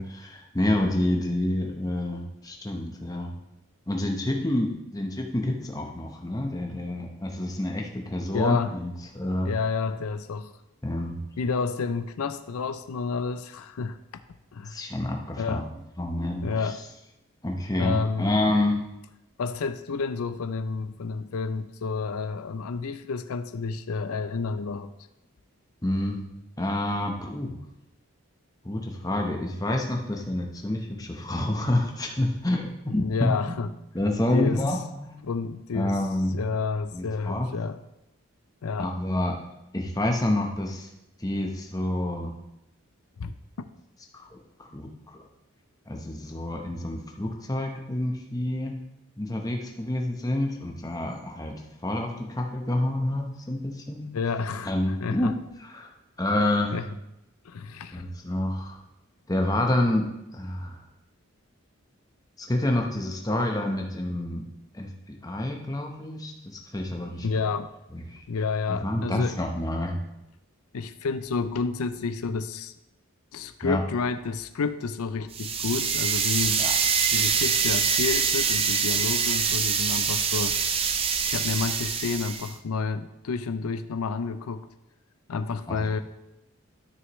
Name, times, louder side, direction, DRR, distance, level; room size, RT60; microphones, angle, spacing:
voice 1, 0.0-3.3 3.9-9.5 10.8-11.2 14.7-15.6 16.0-16.7 17.4-18.8 25.8-26.2 26.6-27.6 28.6-33.6 33.9-35.2 35.7-36.4 36.9-37.5 38.8-39.4 39.7-40.9 41.2-42.3 44.1-45.2 45.9-48.7 49.2-51.5 51.8-54.1 54.6-55.3 55.6-55.9 56.2-56.8 57.9-58.8 59.3-60.1 60.3-60.8 62.4-64.4 64.7-67.3 67.9-68.2 68.7-70.0 73.6-73.8 76.6-76.7 85.7-85.8, left 1 dB, 15° left, 2 dB, 0.9 m, -28 dB
voice 2, 8.3-8.7 9.4-10.5 11.4-14.0 14.5-14.7 15.4-15.7 16.4-16.8 17.8-18.6 19.4-24.9 32.9-33.7 34.3-34.7 35.2-36.0 36.3-37.8 38.6-38.9 43.2-43.7 54.1-55.3 56.7-56.9 57.4-58.0 67.2-67.7 68.3-69.4 70.7-72.7 73.3-76.6 77.1-80.5 81.3-84.7 85.3-86.0, left 4 dB, 85° left, 10 dB, 0.5 m, -30 dB
sound 1, 75.3-82.5, right 6 dB, 25° right, 0.4 m, -25 dB
12.5 x 6.4 x 3.1 m, 0.90 s
head